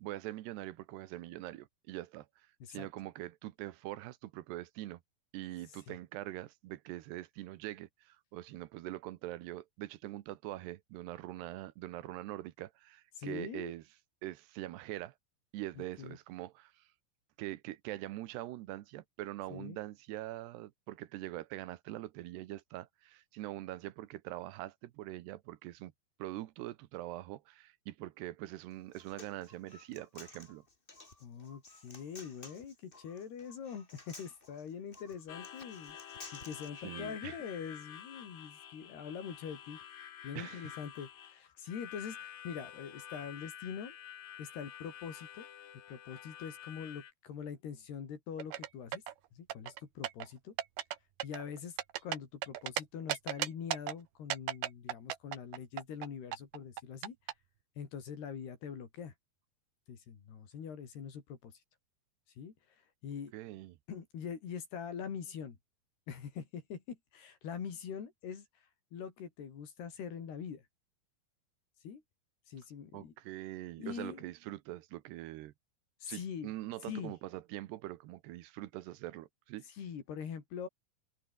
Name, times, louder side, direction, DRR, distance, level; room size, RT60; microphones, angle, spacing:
voice 1, 0.0-5.0 5.3-13.8 14.2-15.1 15.5-16.9 17.4-25.9 26.2-30.6 36.8-37.4 40.4-40.7 63.3-63.8 72.9-75.5 76.1-79.6, right 16 dB, 90° right, 3.2 m, -43 dB
voice 2, 13.2-13.7 15.8-16.2 19.5-19.8 31.2-39.8 40.2-44.0 44.4-45.5 45.9-49.0 49.3-50.5 51.2-57.2 57.8-59.1 59.9-61.5 62.4-62.5 63.0-63.3 63.9-65.6 66.1-68.5 68.9-70.6 71.8-72.0 72.5-73.1 73.8-74.2 76.0-76.5 76.9-77.1 79.8-80.7, left 7 dB, 75° left, 5.7 m, -43 dB
Human voice, 28.7-36.7, left 3 dB, 15° left, 2.0 m, -54 dB
Harmonica, 35.3-47.1, left 10 dB, 55° left, 2.7 m, -49 dB
sound 1, 48.4-49.1 49.5-50.3 50.6-51.0 51.2-52.8 53.1-53.9 54.3-56.1 56.3-57.3, right 13 dB, 70° right, 3.2 m, -36 dB
open air
omnidirectional pair, 4.7 m